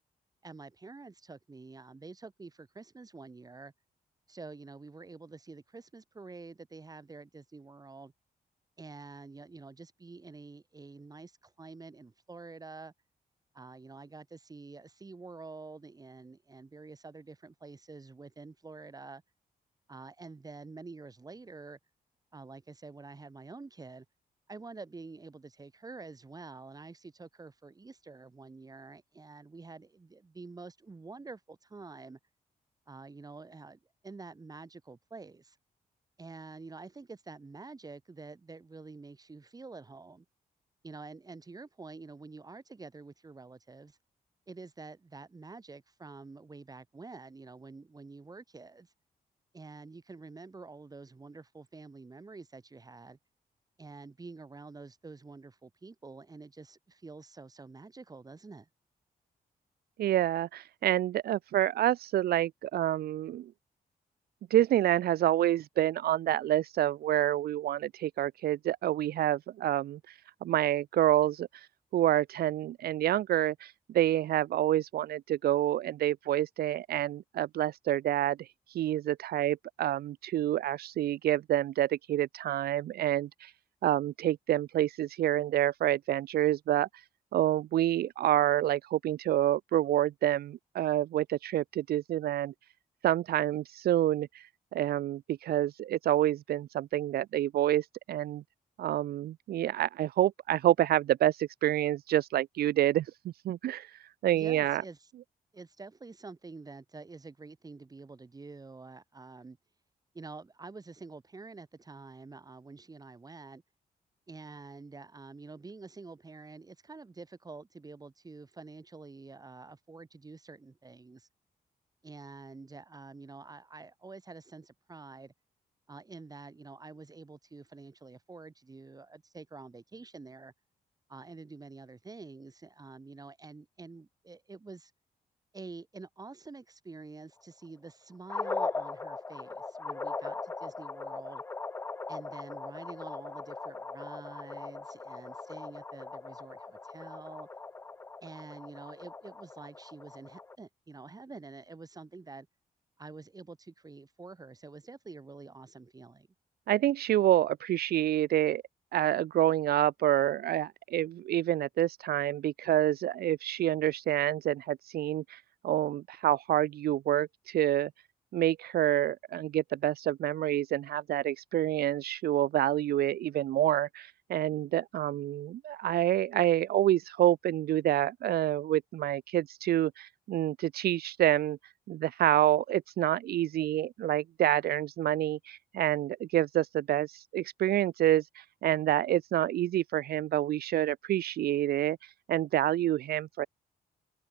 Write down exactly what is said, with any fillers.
And my parents took me, um, they took me for Christmas one year. So, you know, we were able to see the Christmas parade that they have there at Disney World and, y you know, just be in a a nice climate in Florida. Uh, you know, I got to see SeaWorld and and various other different places within Florida. Uh, and then many years later, uh, like I said, when I had my own kid, I wound up being able to take her as well. And I actually took her for Easter one year, and we had th- the most wonderful time, uh, you know, uh, in that magical place. And, you know, I think it's that magic that that really makes you feel at home. You know, and and to your point, you know, when you are together with your relatives, it is that that magic from way back when, you know, when when you were kids, and you can remember all of those wonderful family memories that you had, and being around those those wonderful people, and it just feels so so magical, doesn't it? Yeah, and uh, for us, uh, like um, Disneyland has always been on that list of where we want to take our kids. Uh, we have um, my girls who are ten and younger, they have always wanted to go and they voiced it. And uh, bless their dad, he is the type um, to actually give them dedicated time and um, take them places here and there for adventures. But uh, we are like hoping to reward them uh, with a trip to Disneyland sometime soon um, because it's always been something that they voiced. And um, yeah, I, I hope I hope I have the best experience just like you did. Uh, Yeah, it's yeah, it's it's definitely something that uh, is a great thing to be able to do. Uh, Um, you know, I was a single parent at the time uh, when she and I went, and uh, um, you know, being a single parent, it's kind of difficult to be able to financially uh, afford to do certain things. And um, you know, I, I always had a sense of pride uh, in that, you know, I was able to financially afford to do uh, to take her on vacation there uh, and to do many other things. Um, you know, and and it, it was a an awesome experience to see the smile on her face when we got to Disney World and then riding on all the different rides and staying at the the resort hotel. And you know, it, it was like she was in heaven, you know, heaven, and it, it was something that I was able to create for her. So it was definitely a really awesome feeling. I think she will appreciate it uh, growing up or uh, if, even at this time because if she understands and had seen um, how hard you work to make her uh, get the best of memories and have that experience, she will value it even more. And um, I I always hope and do that uh, with my kids too, mm, to teach them the how it's not easy. Like dad earns money and gives us the best experiences and that it's not easy for him but we should appreciate it and value him for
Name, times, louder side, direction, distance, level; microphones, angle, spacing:
voice 1, 0.4-3.7 4.3-8.1 8.8-12.9 13.5-19.2 19.9-21.8 22.3-24.1 24.5-32.2 32.9-35.6 36.2-40.3 40.8-44.0 44.5-48.9 49.5-53.2 53.8-58.7 104.3-105.1 105.5-109.6 110.1-113.6 114.3-121.3 122.0-125.3 125.9-130.5 131.1-134.9 135.5-141.4 142.1-147.5 148.2-152.5 153.0-156.3, right 3 dB, 25° right, 6.9 m, -48 dB
voice 2, 60.0-63.5 64.5-70.1 70.4-71.7 71.9-83.5 83.8-86.9 87.3-92.5 93.0-94.5 94.7-98.4 98.8-104.8 156.7-158.6 158.9-167.9 168.3-181.6 181.9-193.5, right 13 dB, 80° right, 0.5 m, -28 dB
sound 1, 138.3-150.5, left 3 dB, 15° left, 0.4 m, -39 dB
wide cardioid pair, 150°, 16 cm